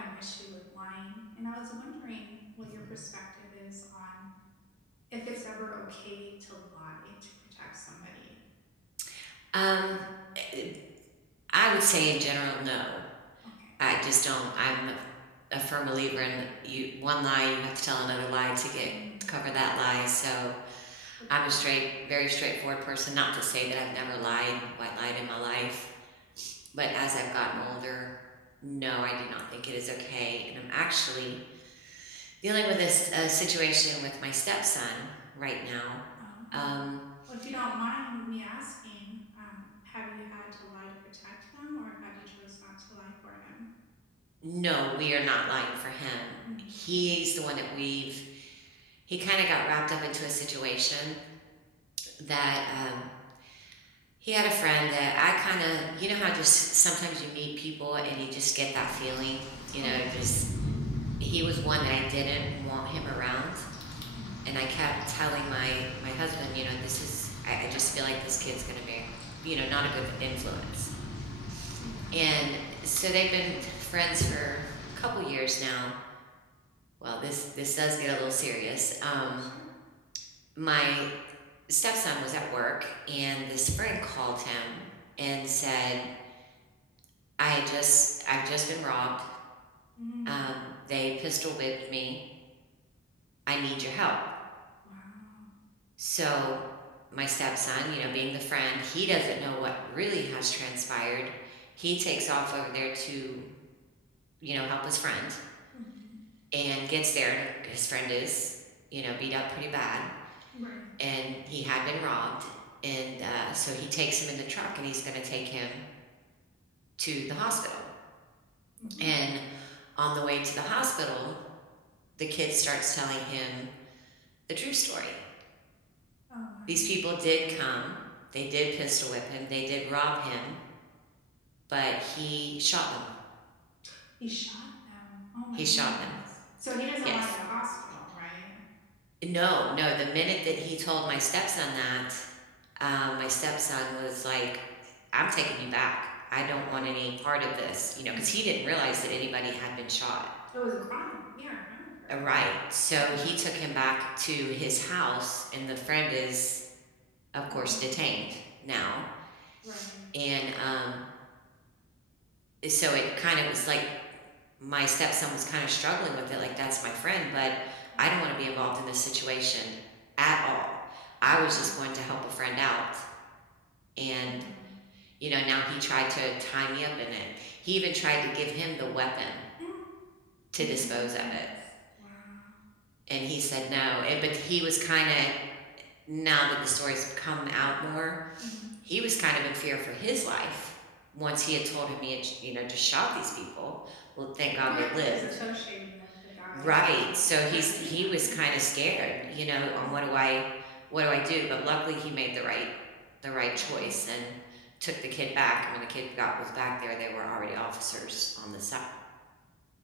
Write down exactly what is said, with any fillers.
an issue with lying, and I was wondering what your perspective is on if it's ever okay to lie to protect somebody. Um, I would say in general, no. Okay. I just don't. I'm a, a firm believer in you. One lie, you have to tell another lie to get to cover that lie. So I'm a straight, very straightforward person. Not to say that I've never lied, white lied in my life, but as I've gotten older, no, I do not think it is okay. And I'm actually dealing with this uh, situation with my stepson right now. Um, well, if you don't mind me asking, um, have you had to lie to protect him, or have you chose not to lie for him? No, we are not lying for him. Mm-hmm. He's the one that we've, he kind of got wrapped up into a situation that um, he had a friend that I kind of, you know how just sometimes you meet people and you just get that feeling, you know, just, he was one that I didn't want him around. And I kept telling my, my husband, you know, this is, I, I just feel like this kid's going to be, you know, not a good influence. And so they've been friends for a couple years now. Well, this, this does get a little serious. Um, my stepson was at work, and this friend called him and said, I just, I've just been robbed. Mm-hmm. Um, they pistol whipped me. I need your help. Wow. So my stepson, you know, being the friend, he doesn't know what really has transpired. He takes off over there to, you know, help his friend, mm-hmm. and gets there. His friend is, you know, beat up pretty bad, right. And he had been robbed. And uh, so he takes him in the truck, and he's going to take him to the hospital. Mm-hmm. And on the way to the hospital, the kid starts telling him the true story. Oh. These people did come, they did pistol whip him, they did rob him, but he shot them. He shot them? Oh my He goodness. shot them. So he doesn't yes. want to the hospital, right? No, no, the minute that he told my stepson that, um, my stepson was like, I'm taking you back. I don't want any part of this, you know, because he didn't realize that anybody had been shot. It was a crime, yeah. Right, so he took him back to his house, and the friend is, of course, detained now. Right. And um, so it kind of was like, my stepson was kind of struggling with it, like, that's my friend, but I don't want to be involved in this situation at all. I was just going to help a friend out. And you know, now he tried to tie me up in it. He even tried to give him the weapon to dispose of it. Wow. And he said no. It, but he was kind of, now that the story's come out more, mm-hmm. he was kind of in fear for his life. Once he had told him he had, you know, just shot these people. Well, thank God they lived. Right. So he's he was kind of scared, you know, on what do I what do I do? But luckily he made the right the right choice and took the kid back, and when the kid got was back there, there were already officers on the side.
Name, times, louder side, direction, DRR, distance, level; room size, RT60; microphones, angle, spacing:
voice 1, 0.0-4.3 5.1-8.3 13.4-13.7 18.8-19.4 21.2-21.6 27.4-27.6 36.2-36.8 37.3-43.7 46.4-47.1 59.8-60.1 64.1-64.4 71.8-72.4 79.4-79.6 90.0-90.4 94.8-95.5 105.7-106.2 110.5-110.9 118.8-119.1 126.3-126.9 133.8-136.2 136.6-138.6 140.1-140.6 146.7-146.9 148.1-148.6 150.5-152.1 153.0-153.4 157.5-158.0 159.6-160.1 167.9-168.1 171.2-171.7 174.2-174.8 179.6-179.8 180.6-181.4 182.0-182.5 188.4-188.7 194.7-197.1 197.5-198.5 199.8-200.0 203.5-204.0, left 1 dB, 30° left, -5 dB, 0.8 m, -41 dB
voice 2, 9.1-10.0 10.4-10.7 11.5-13.0 13.8-15.0 15.5-18.9 19.3-25.9 26.4-28.1 28.6-36.0 36.5-37.0 44.4-46.4 46.7-48.7 49.1-51.2 52.2-53.1 53.4-53.8 54.2-59.5 59.7-60.8 61.2-63.7 64.4-69.0 69.4-70.9 71.5-71.9 72.1-75.9 77.0-79.5 80.6-81.1 81.7-84.9 85.2-86.1 87.4-89.4 90.3-92.2 93.5-94.1 96.0-96.6 97.1-103.5 104.4-105.4 106.5-108.5 108.9-110.1 111.0-112.5 112.8-115.8 117.0-117.8 119.0-121.4 122.2-123.7 124.6-125.2 126.7-128.0 128.3-130.6 131.7-133.1 135.6-136.1 137.0-137.2 139.2-142.3 142.8-144.5 144.8-146.0 146.3-150.2 152.1-156.6 157.3-159.0 159.4-161.1 162.6-163.8 164.6-169.7 170.2-173.1 174.0-174.5 175.0-179.4 180.5-181.5 183.1-185.3 186.1-188.6 188.9-190.7 191.1-195.2 196.5-202.7 203.2-208.8, right 4 dB, 50° right, 2 dB, 0.3 m, -30 dB
Rain, 58.7-75.1, left 1 dB, 55° left, 0.5 m, -39 dB
3.8 x 2.2 x 3.8 m, 1.4 s
head